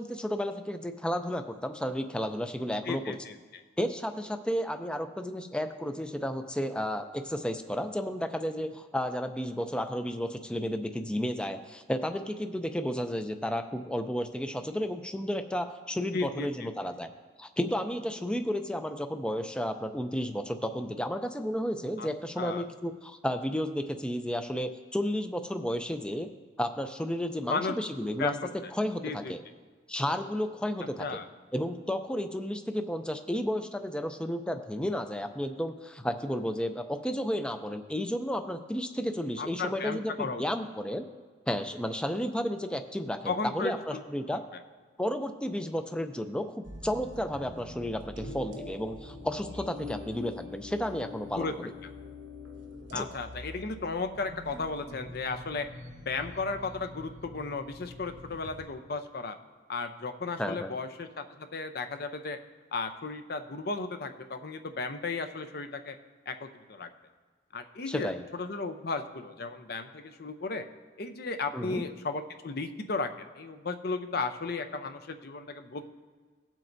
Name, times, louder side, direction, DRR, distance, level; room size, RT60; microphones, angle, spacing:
voice 1, 0.0-3.0 3.8-17.1 17.4-26.3 26.6-28.3 28.7-29.4 29.9-31.2 31.5-41.0 41.5-44.4 45.0-51.7 52.9-53.1 60.4-60.7 67.9-68.2 71.5-71.8, equal, 5° left, 8 dB, 0.4 m, -32 dB
voice 2, 2.9-3.3 16.1-16.7 22.0-22.1 22.4-22.6 27.5-27.7 28.2-28.7 29.0-29.3 31.0-31.3 39.4-40.4 43.3-44.0 51.3-51.5 52.9-55.7 56.1-59.4 59.7-62.4 62.7-66.0 66.3-66.9 67.5-70.6 71.0-73.1 73.4-75.9, left 4 dB, 55° left, 8 dB, 0.6 m, -34 dB
sound 1, 46.6-58.7, left 2 dB, 85° right, 1.0 m, -45 dB
18.0 x 7.4 x 2.7 m, 1.5 s
head